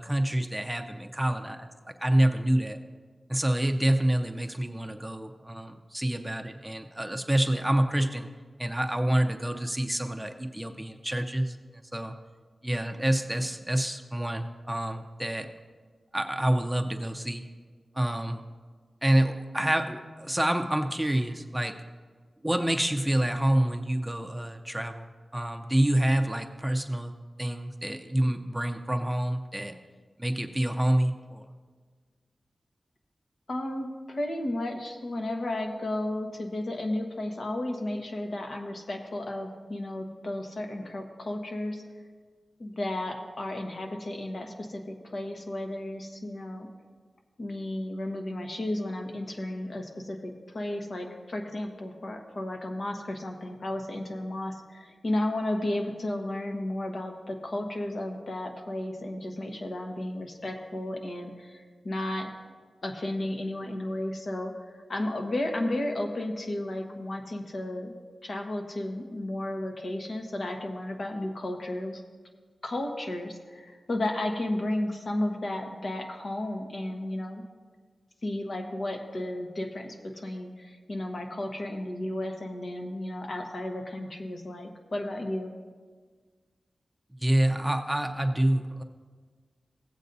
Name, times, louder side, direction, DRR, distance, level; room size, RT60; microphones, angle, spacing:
voice 1, 0.0-1.7 2.0-2.8 3.3-8.3 8.6-11.6 11.9-12.1 12.6-15.5 16.1-17.4 17.9-18.4 19.0-21.8 22.4-27.1 27.4-29.8 30.2-31.5 87.2-88.8, right 1 dB, 10° right, 5 dB, 0.5 m, -27 dB
voice 2, 33.5-41.8 42.6-46.7 47.4-62.3 62.8-67.9 68.2-72.0 72.6-77.4 78.2-85.5, left 1 dB, 60° left, 3 dB, 1.2 m, -33 dB
16.5 x 8.1 x 2.7 m, 1.6 s
wide cardioid pair, 95°, 0 cm